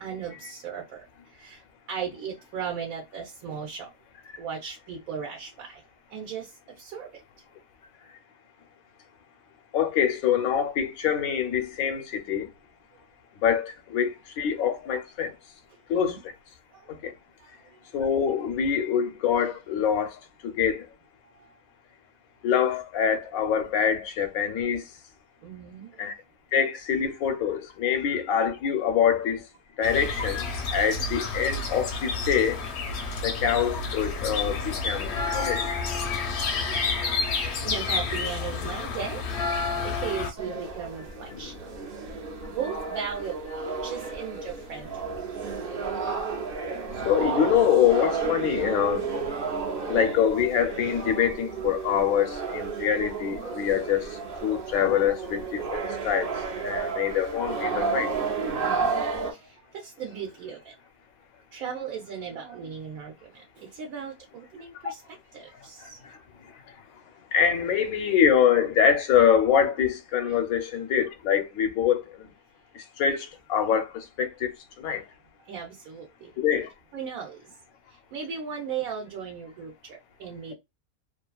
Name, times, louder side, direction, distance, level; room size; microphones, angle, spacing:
voice 1, 0.0-1.0 1.3-1.6 1.9-3.9 4.4-5.8 6.1-7.2 15.9-16.2 16.7-17.0 17.4-17.5 21.4-21.5 25.4-26.0 27.9-28.1 30.7-30.9 33.0-33.2 36.1-39.2 39.5-41.6 42.5-43.5 43.8-44.9 45.3-46.2 53.6-53.8 54.5-54.6 58.5-60.7 61.5-65.0 65.3-66.0 70.2-70.4 75.5-76.3 76.9-77.6 78.1-80.5, right 7 dB, 80° right, 1.1 m, -37 dB
voice 2, 9.7-12.5 13.4-15.3 15.9-16.2 16.9-17.1 17.9-20.9 22.4-24.8 26.0-26.1 26.5-29.4 29.8-30.4 30.7-32.6 33.2-35.7 41.3-41.6 45.9-46.1 47.1-49.1 49.9-56.3 56.6-58.1 64.8-64.9 65.8-66.5 67.3-72.3 72.7-74.5 74.8-75.0 76.4-76.7, left 8 dB, 80° left, 1.0 m, -25 dB
sound 1, 29.8-40.3, left 4 dB, 60° left, 0.8 m, -30 dB
sound 2, 40.4-59.3, right 4 dB, 50° right, 0.9 m, -32 dB
2.7 x 2.4 x 2.2 m
omnidirectional pair, 1.5 m